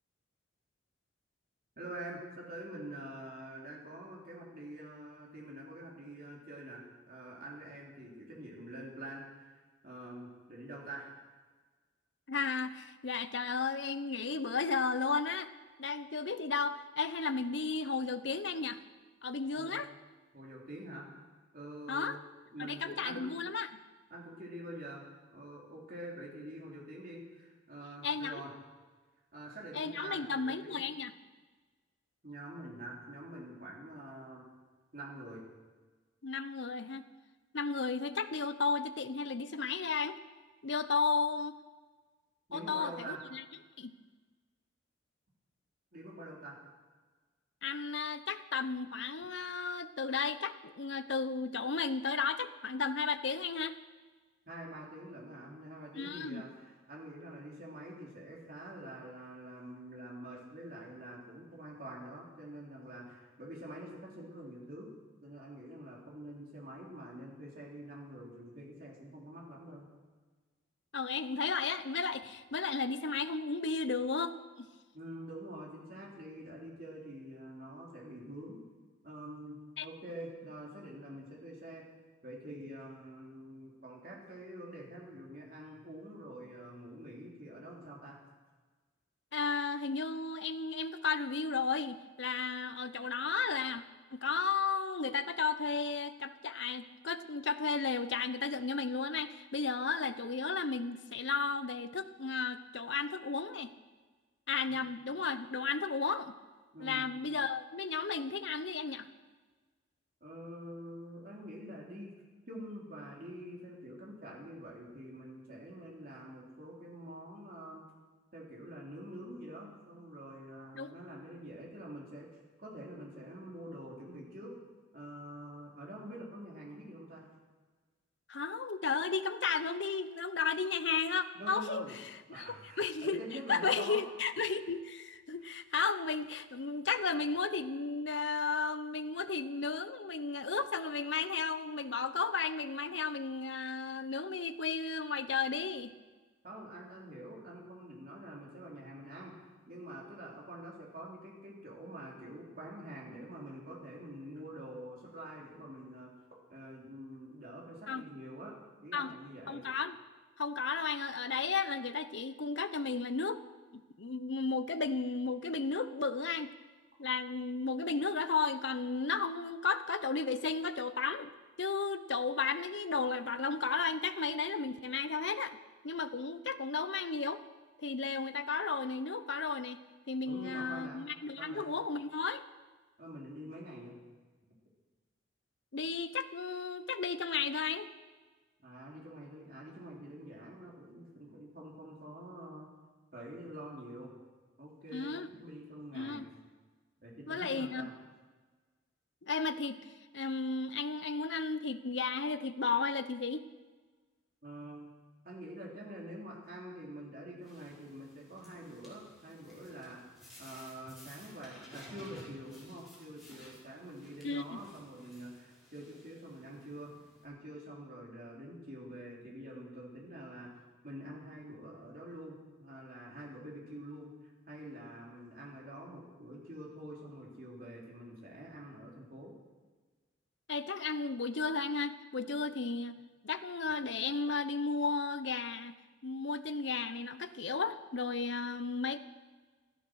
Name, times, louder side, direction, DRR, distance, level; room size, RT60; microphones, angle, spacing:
voice 1, 1.8-11.1 19.6-19.8 20.3-21.1 21.5-22.2 22.5-23.3 24.1-25.0 25.3-28.5 29.3-30.8 32.2-34.5 34.9-35.4 42.5-43.2 45.9-46.6 54.5-64.9 65.2-69.9 74.9-78.6 79.0-81.8 82.2-88.2 104.7-104.8 106.7-107.0 110.2-112.1 112.5-117.8 118.3-122.3 122.6-124.5 124.9-127.3 131.3-131.9 132.3-134.0 146.4-156.1 156.5-158.5 158.8-159.6 180.2-181.0 181.4-181.7 183.0-184.0 188.6-192.7 193.1-194.1 194.6-196.2 197.0-197.9 204.4-204.9 205.2-210.0 210.4-220.5 220.8-224.1 224.5-229.3, right 1 dB, 50° right, -2 dB, 3.3 m, -46 dB
voice 2, 12.3-15.5 15.8-18.8 19.2-19.9 21.9-22.2 22.6-23.7 28.0-28.4 29.7-31.1 36.2-37.1 37.5-40.2 40.6-41.6 42.5-43.4 43.8-43.9 47.6-53.8 56.0-56.5 70.9-74.7 79.8-79.9 89.3-93.8 94.1-103.7 104.5-106.4 106.8-109.1 120.7-120.9 128.3-133.2 133.5-145.9 157.9-158.0 158.9-159.1 159.5-160.0 160.4-163.4 163.7-166.5 167.0-171.3 171.6-175.6 175.8-177.4 177.8-179.8 180.1-182.4 185.7-187.9 194.9-195.3 195.9-196.2 197.3-197.9 199.2-203.4 214.2-214.6 230.5-232.9 233.2-235.7 236.0-239.0, left 5 dB, 70° left, 12 dB, 0.7 m, -34 dB
sound 1, 207.4-217.2, equal, ahead, 4.9 m, -56 dB
14.5 x 13.0 x 6.3 m, 1.3 s
head